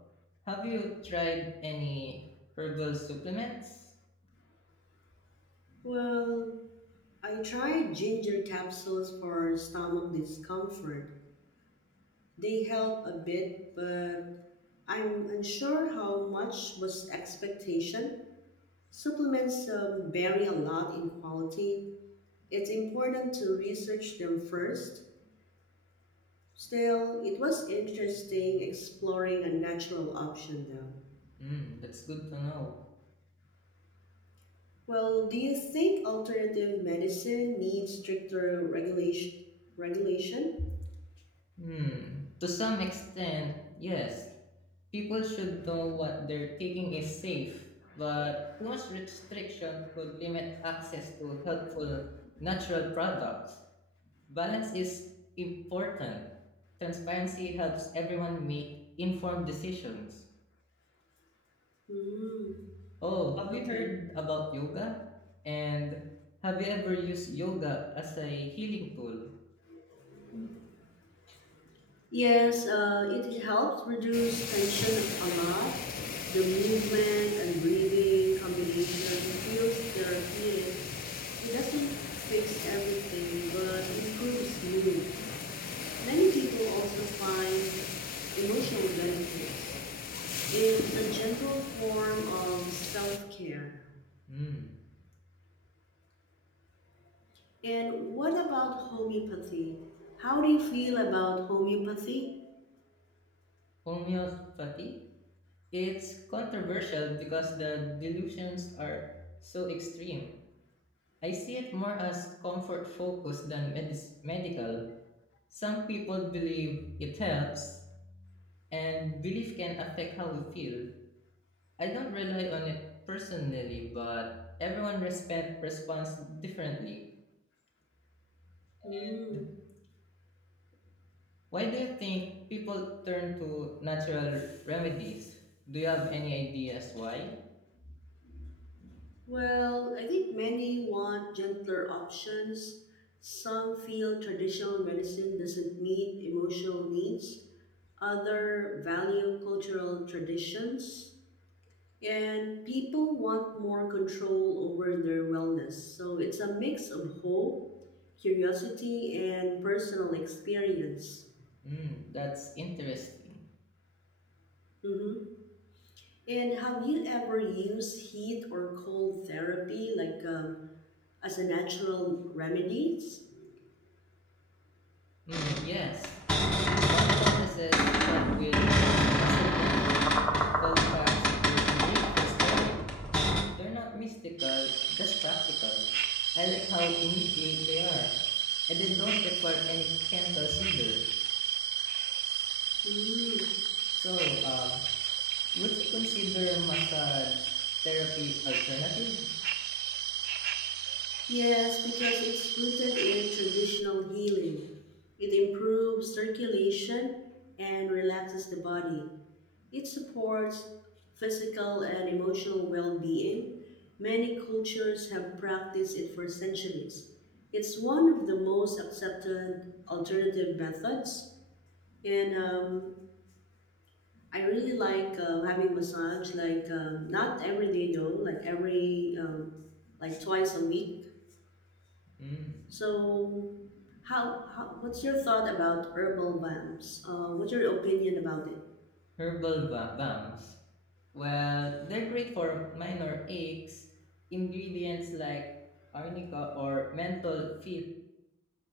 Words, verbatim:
Have you tried any herbal supplements? Well, I tried ginger capsules for stomach discomfort. They help a bit, but I'm unsure how much was expectation. Supplements um, vary a lot in quality. It's important to research them first. Still, it was interesting exploring a natural option though. Hmm, that's good to know. Well, do you think alternative medicine needs stricter regulation? Regulation? Hmm, to some extent, yes. People should know what they're taking is safe, but too much restriction could limit access to helpful natural products. Balance is important. Transparency helps everyone make informed decisions. Hmm. Oh, have you Okay. heard about yoga? And have you ever used yoga as a healing tool? Yes, uh, it helps reduce tension a lot. The movement and breathing combination feels therapeutic. It doesn't fix everything, but improves mood. Many people also find emotional benefits. It's a gentle form of self care. Hmm. And what about homeopathy? How do you feel about homeopathy? Homeopathy? It's controversial because the delusions are so extreme. I see it more as comfort focused than medis- medical. Some people believe it helps, and belief can affect how we feel. I don't rely on it personally, but everyone respect responds differently. And Mm. why do you think people turn to natural remedies? Do you have any ideas why? Well, I think many want gentler options. Some feel traditional medicine doesn't meet emotional needs. Other value cultural traditions. And people want more control over their wellness. So it's a mix of hope, curiosity, and personal experience. Hmm, that's interesting. Mhm. And have you ever used heat or cold therapy like um, as a natural remedies? Hmm, yes. One practices help with muscle tension. Cold packs work great for swelling. They're not mystical, just practical. I like how immediate they are. And they don't require any chemicals either. Mm. So, um, would you consider massage therapy alternative? Yes, because it's rooted in traditional healing. It improves circulation and relaxes the body. It supports physical and emotional well being. Many cultures have practiced it for centuries. It's one of the most accepted alternative methods, and um, I really like uh, having massage, like um, not every day though, like every um, like twice a week. Mm. So, how, how what's your thought about herbal balms? Uh, what's your opinion about it? Herbal ba- balms. Well, they're great for minor aches. Ingredients like arnica or menthol feel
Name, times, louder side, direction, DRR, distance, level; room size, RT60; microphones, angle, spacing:
voice 1, 0.5-2.2 2.6-3.8 31.4-32.8 41.6-43.5 43.8-44.3 44.9-47.6 47.9-52.0 52.4-53.6 54.3-55.0 55.4-56.2 56.8-58.6 59.0-60.2 63.0-65.0 65.4-66.0 66.4-69.3 70.3-70.5 71.3-71.4 94.3-94.7 103.9-104.9 105.7-109.0 109.4-110.3 111.2-114.9 115.5-117.8 118.7-120.9 121.8-122.8 123.1-124.3 124.6-127.0 128.8-129.4 131.5-135.4 135.7-137.4 161.6-163.4 175.3-176.2 176.9-180.1 180.6-182.9 183.5-185.8 186.3-188.1 188.7-191.0 193.9-194.8 195.5-197.4 197.8-199.3 232.2-232.8 239.2-240.5 241.1-243.8 244.3-245.4 245.9-247.8, left 1 dB, 30° left, 0 dB, 0.9 m, -35 dB
voice 2, 5.8-6.5 7.2-11.0 12.4-13.4 13.8-14.2 14.9-18.1 18.9-21.8 22.5-24.9 26.6-31.0 34.9-39.3 39.8-40.5 61.9-62.5 63.5-63.9 69.7-70.7 72.1-75.7 76.3-80.7 81.4-81.9 82.3-85.1 86.0-87.8 88.3-89.8 90.5-93.9 97.6-102.5 128.8-129.5 138.4-138.5 139.3-142.7 143.2-147.4 148.0-151.1 152.0-157.5 158.2-161.2 164.8-165.2 166.3-170.5 171.2-173.5 192.8-193.5 201.3-204.6 205.2-207.1 207.6-209.0 209.7-210.6 211.2-213.5 214.0-217.0 217.5-219.6 219.9-221.2 222.0-222.9 224.3-229.5 230.0-230.8 232.7-233.5 234.0-238.6, equal, 65° left, 2 dB, 1.3 m, -32 dB
sound 1, 74.1-93.2, left 6 dB, 45° left, 0.6 m, -38 dB
sound 2, 175.3-177.4 177.7-183.4, equal, 5° left, 1.2 m, -27 dB
sound 3, 184.4-203.8, right 12 dB, 50° right, 0.3 m, -32 dB
7.6 x 6.7 x 4.2 m, 0.92 s
head